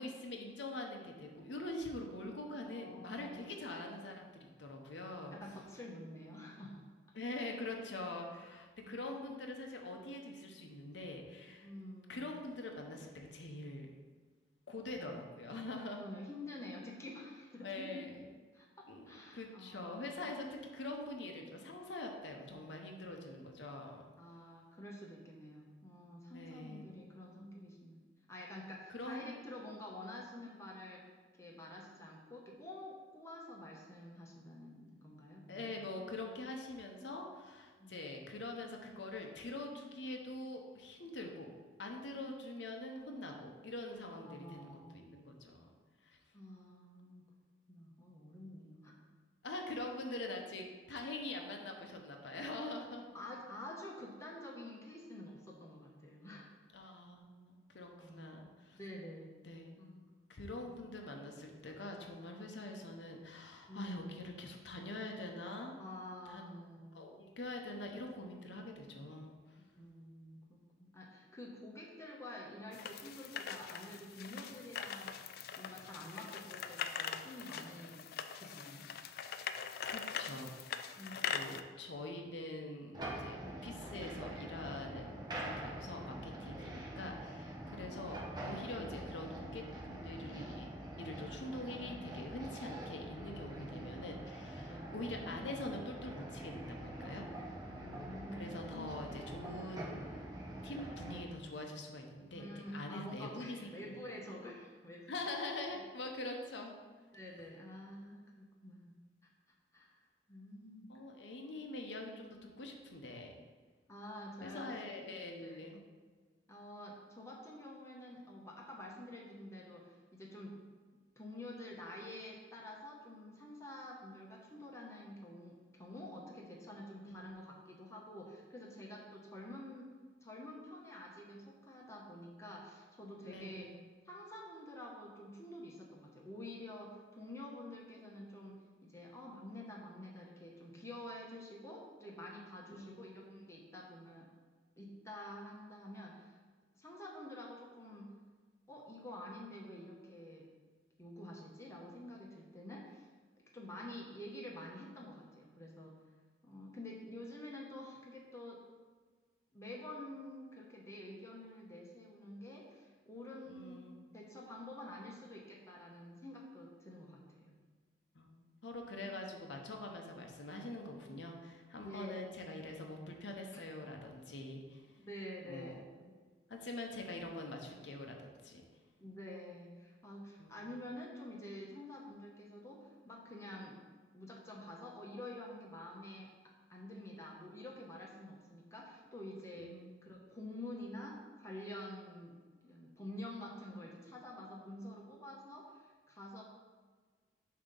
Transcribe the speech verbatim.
있으면 인정하는 게 되고 이런 식으로 몰고 가는 말을 되게 잘하는 사람들이 있더라고요. 약간 덫을 놓네요. 네, 그렇죠. 근데 그런 분들은 사실 어디에도 있을 수 있는데 음. 그런 분들을 만났을 때가 제일 고되더라고요. 오늘 힘드네요, 듣기만. 네. 그렇죠. 회사에서 특히 그런 분이 예를 들어 상사였다면 정말 힘들어지는 거죠. 아, 그럴 수도 있겠네요. 어, 상사분들이 네. 그런 성격이시면. 아, 약간 그러니까 그런... 다이렉트로 뭔가 원하시는 바를 이렇게 말하시지 않고 이렇게 꼬, 꼬아서 말씀하신다는 건가요? 네, 뭐 그렇게 하시면서 이제 그러면서 그거를 들어주기에도 힘들고 안 들어주면은 혼나고 이런 상황들이 되는 것도 있는 거죠. 아, 그렇구나. 어, 어렵네요. 아, 그런 분들은 아직 다행히 안 만나보셨나 봐요. 아, 아주 극단적인 케이스는 없었던 것 같아요. 아, 그렇구나. 네네. 네. 음. 그런 분들 만났을 때가 정말 회사에서는 음. 아, 여기를 계속 다녀야 되나? 아. 다, 옮겨야 되나? 이런 고민들을 하게 되죠. 음, 아, 그 고객들과 일할 때 친구들과 아무래도 동료들이랑 뭔가 잘 안 맞게 될 때가 힘이 많이 드시나요? 그렇죠. 음. 저희는 이제 오피스에서 일하는 그래서 마케팅이니까 그래서 오히려 이제 그런 고객들이 예를 들어 충동일이 되게 흔치 않게 있는 경우가 되면은 오히려 안에서는 똘똘 뭉치게 된다고 할까요? 그래서 더 이제 좋은 팀 분위기 더 좋아질 수가 있는데 음, 이제 안에서 아, 내분이 생기는 외부의 적을 외부. 뭐 그렇죠. 네네. 아, 그렇구나. 음. 어, A님의 이야기 좀 더 듣고 싶은데. 아, 회사에 네. 어, 저 같은 경우에는 어, 아까 말씀드린 대로 이제 좀 동료들 나이에 따라서 좀 상사분들과 충돌하는 경우, 경우 어떻게 대처하는 좀 다른 것 같기도 하고 그래서 제가 또 젊은 젊은 편에 아직은 속하다 보니까 저도 되게 네. 상사분들하고 좀 충돌이 있었던 것 같아요. 오히려 동료분들께서는 좀 이제 어, 막내다 막내다 이렇게 좀 귀여워해 주시고 되게 많이 봐주시고 음. 이런 게 있다 보면 있다 한다 하면 상사분들하고 조금 어, 이거 아닌데 왜 이렇게 요구하시지? 라고 생각이 들 때는 좀 많이 얘기를 많이 했던 것 같아요. 그래서 어 근데 요즘에는 또 그게 또 매번 그렇게 내 의견을 내세우는 게 옳은 음. 대처 방법은 아닐 수도 있겠다라는 생각도 드는 것 같아요. 서로 그래가지고 맞춰가면서 말씀하시는 거군요. 한 네. 번은 제가 이래서 뭐 불편했어요 라든지 네, 네. 뭐, 하지만 제가 이런 건 맞출게요 라든지 네. 아, 아니면은 좀 이제 상사분들께서도 막 그냥 무작정 가서 어, 이러이러한 게 마음에 아- 안 듭니다. 뭐 이렇게 말할 수는 없으니까 또 이제 음. 그런 공문이나 관련 이런 법령 같은 걸 이제 찾아봐서 문서를 뽑아서 가서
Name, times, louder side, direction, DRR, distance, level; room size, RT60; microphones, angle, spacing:
voice 1, 0.0-5.4 7.1-11.7 12.1-14.0 14.7-16.0 17.6-18.2 18.9-24.1 26.3-26.9 28.9-29.4 35.5-41.5 41.8-45.7 46.0-46.2 49.4-53.0 56.7-58.8 59.4-59.8 60.3-65.8 66.3-66.5 66.9-69.6 79.8-81.0 81.3-90.7 91.0-97.3 98.3-100.3 100.6-102.5 102.7-103.7 105.1-106.7 110.9-113.3 114.4-115.8 127.0-127.4 133.3-133.8 142.7-143.0 163.5-164.1 168.1-174.8 175.4-175.7 176.5-178.2 178.4-178.6 180.4-180.7 189.6-190.0, left 2 dB, 90° left, 2 dB, 0.7 m, -44 dB
voice 2, 2.7-3.5 5.0-6.9 8.8-9.0 11.6-12.3 14.9-15.2 16.0-18.0 18.5-20.1 24.2-31.1 31.4-35.8 37.8-38.0 44.2-45.1 46.3-47.3 47.7-49.0 53.1-56.5 58.0-58.4 58.8-59.4 59.8-60.2 60.5-60.7 63.7-64.2 65.8-67.0 69.6-75.2 75.6-78.1 78.4-78.9 81.0-81.4 86.5-86.7 94.6-95.0 97.6-99.1 102.3-105.5 107.1-108.9 109.7-110.0 110.3-110.9 113.9-114.8 115.4-115.6 116.5-120.6 121.2-129.9 130.2-133.7 134.0-144.3 144.8-146.4 146.7-148.1 148.7-150.5 151.0-153.1 153.5-156.0 156.4-158.6 159.5-163.8 164.1-167.6 171.8-172.3 173.5-173.6 175.0-176.1 179.0-183.8 184.1-186.3 186.7-189.7 190.0-192.4 192.6-196.4, left 1 dB, 15° left, -2 dB, 0.9 m, -49 dB
sound 1, 72.7-81.6, left 7 dB, 60° left, 0.3 m, -42 dB
sound 2, 82.9-101.2, right 1 dB, 25° right, 0.8 m, -45 dB
7.0 x 2.8 x 5.3 m, 1.4 s
head